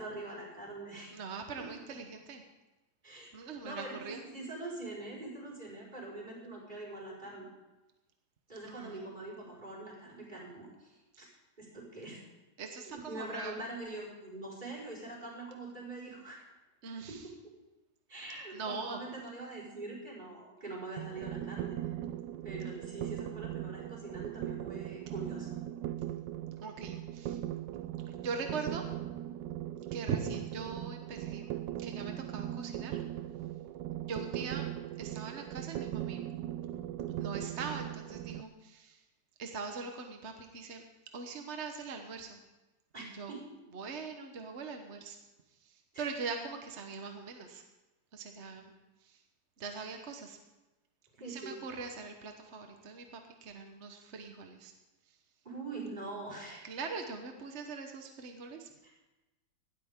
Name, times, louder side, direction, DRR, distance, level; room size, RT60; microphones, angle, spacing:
voice 1, 0.0-1.2 1.6-1.7 3.0-3.3 3.6-7.5 8.5-11.3 11.6-12.2 12.9-16.4 17.1-17.5 18.1-21.8 22.4-25.5 42.9-43.5 45.9-46.1 51.2-51.6 55.5-56.6 58.8-58.9, right 2 dB, 25° right, -4 dB, 5.2 m, -43 dB
voice 2, 1.1-2.4 3.3-4.2 8.6-9.1 12.6-13.5 16.8-17.3 18.5-19.0 26.6-27.4 28.2-28.8 29.9-31.5 31.8-33.0 34.0-34.7 35.0-36.2 37.2-39.0 39.4-40.8 41.1-42.4 43.0-43.3 43.7-45.2 46.0-47.6 48.1-48.7 49.6-50.4 51.2-54.7 56.6-58.7, right 4 dB, 45° right, 4 dB, 1.3 m, -41 dB
sound 1, 21.0-38.4, right 12 dB, 80° right, 1.3 m, -39 dB
18.0 x 12.5 x 3.7 m, 1.1 s
omnidirectional pair, 1.9 m